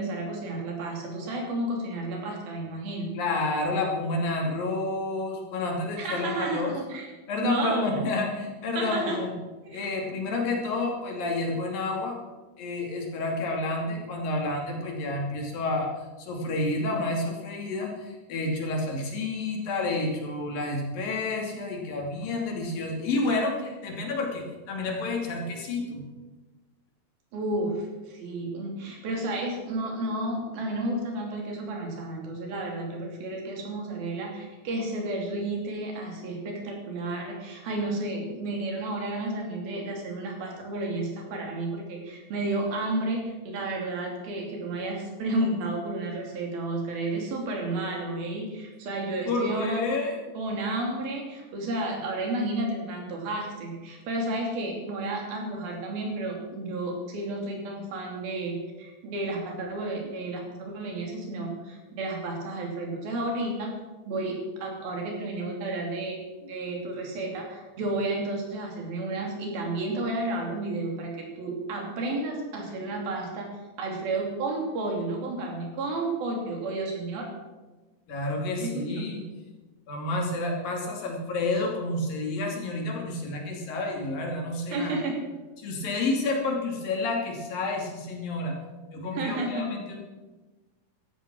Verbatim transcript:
Empezar a cocinar la pasta. ¿Tú sabes cómo cocinar la pasta? Me imagino. Claro, la pongo en arroz. Bueno, antes de echarla en arroz. Perdón, perdón, No. perdón, perdón. Eh, primero que todo, pues la hiervo en agua, eh, espero a que ablande. Cuando ablande, pues ya empiezo a sofreírla. Una vez sofreída, le echo la salsita, le echo las especias y queda bien deliciosa. Y bueno, depende porque también le puedes echar quesito. Uf, sí. mm, Pero, ¿sabes? No, no, a mí no me gusta tanto el queso parmesano. Entonces, la verdad, yo prefiero el queso mozzarella que se derrite así espectacular. Ay, no sé, me dieron ahora ganas también de, de hacerme unas pastas boloñesas para mí porque me dio hambre y la verdad que, que tú me hayas preguntado por una receta, Oscar. Eres súper malo, ¿eh? O sea, yo estoy ¿Por ahora qué? con hambre. O sea, ahora imagínate, me antojaste. Pero sabes que me voy a antojar también, pero yo sí no soy tan fan de, de las pastas bole- de las pastas boloñesas, sino de las pastas Alfredo. Entonces ahorita voy, a- ahora que terminemos de hablar de, de tu receta, yo voy a entonces a hacerme unas y también te voy a grabar un video para que tú aprendas a hacer una pasta Alfredo con pollo, no con carne, con pollo. Oye, señor, Claro que listo. sí. Vamos a hacer pasas Alfredo, como usted diga, señorita, porque usted es la que sabe, yo la verdad no sé nada. Si usted dice porque usted es la que sabe, sí, señora. Yo confío plenamente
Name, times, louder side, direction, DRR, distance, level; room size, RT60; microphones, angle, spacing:
voice 1, 0.0-3.1 6.0-7.1 7.4-8.1 8.7-9.3 9.6-10.0 27.3-49.8 50.3-63.7 64.1-73.5 73.8-77.3 78.6-79.0 84.7-85.2 89.1-89.7, right 2 dB, 90° right, 1 dB, 4.8 m, -31 dB
voice 2, 3.1-6.7 7.3-9.3 9.7-12.2 12.6-15.9 16.2-26.0 49.1-50.2 78.1-79.2 79.9-85.0 85.6-88.6 88.9-90.0, left 2 dB, 75° left, 0 dB, 4.4 m, -29 dB
15.0 x 13.0 x 6.2 m, 1.2 s
omnidirectional pair, 4.1 m